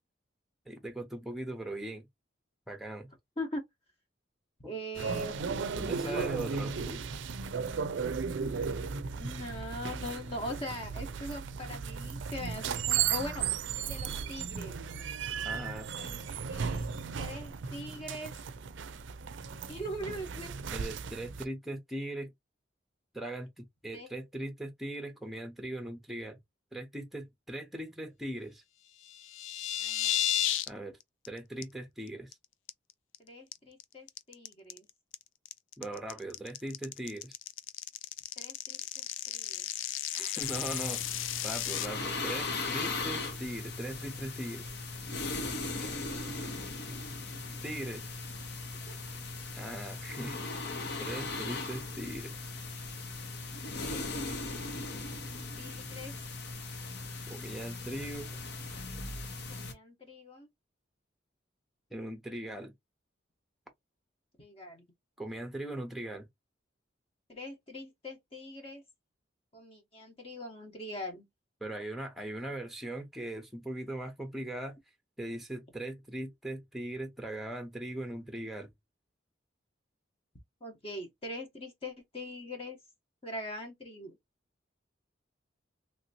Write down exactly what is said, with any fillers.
Ahí te costó un poquito, pero bien. Bacano. Eh, ¿Tú te sabes otro? no, no, no, o sea, estos son para mí se me hacen como, o bueno, de los tigres. Ah, Tres tigres. ¿Qué número es ese? el de tres tristes tigres tragan, ti- eh, Tres. tres tristes tigres comían trigo en un trigal. Tres tristes, tres tristes tigres. Ajá. A ver, tres tristes tigres. Tres tristes tigres. Pero rápido, tres tristes tigres. Tres tristes tigres. No, no, rápido, rápido. Tres tristes tigres, tres tristes tigres. Tigres. Ah, tres tristes tigres. Tigres Comían trigo comían trigo. en un trigal. Trigal. Comían trigo en un trigal. Tres tristes tigres comían trigo en un trigal. Pero hay una, hay una versión que es un poquito más complicada que dice tres tristes tigres tragaban trigo en un trigal. Ok, tres tristes tigres tragaban trigo.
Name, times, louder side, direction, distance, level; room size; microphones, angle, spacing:
voice 1, 0.7-2.0 2.7-3.1 4.6-4.7 5.7-7.0 15.4-15.9 20.7-22.3 23.1-26.4 26.7-28.6 30.7-31.0 31.3-32.3 35.8-37.3 40.1-41.0 41.4-44.7 47.6-48.1 49.5-50.4 51.0-52.3 57.3-58.3 61.9-62.7 65.2-66.2 71.6-74.7 75.2-78.7, right 1 dB, ahead, 0.7 m, -39 dB
voice 2, 4.7-6.4 9.2-13.4 13.8-14.7 15.9-18.3 19.7-20.6 23.9-24.1 29.8-30.3 33.2-34.9 38.4-39.1 39.3-39.7 45.7-46.3 46.6-47.0 47.6-47.7 48.9-49.0 53.7-54.6 55.6-56.1 57.8-58.1 59.5-60.5 64.4-64.8 67.3-68.8 69.5-71.2 80.6-82.8 83.2-84.1, left 1 dB, 30° left, 1.0 m, -42 dB
sound 1, 5.0-21.4, right 6 dB, 75° right, 0.4 m, -35 dB
Squelch Saw, 29.0-30.7 31.0-31.3 31.6-31.7 32.1-32.3 32.7-33.2 33.5-41.9, left 12 dB, 85° left, 0.4 m, -34 dB
sound 2, 40.4-59.7, left 3 dB, 60° left, 0.9 m, -38 dB
3.1 x 2.8 x 2.7 m
head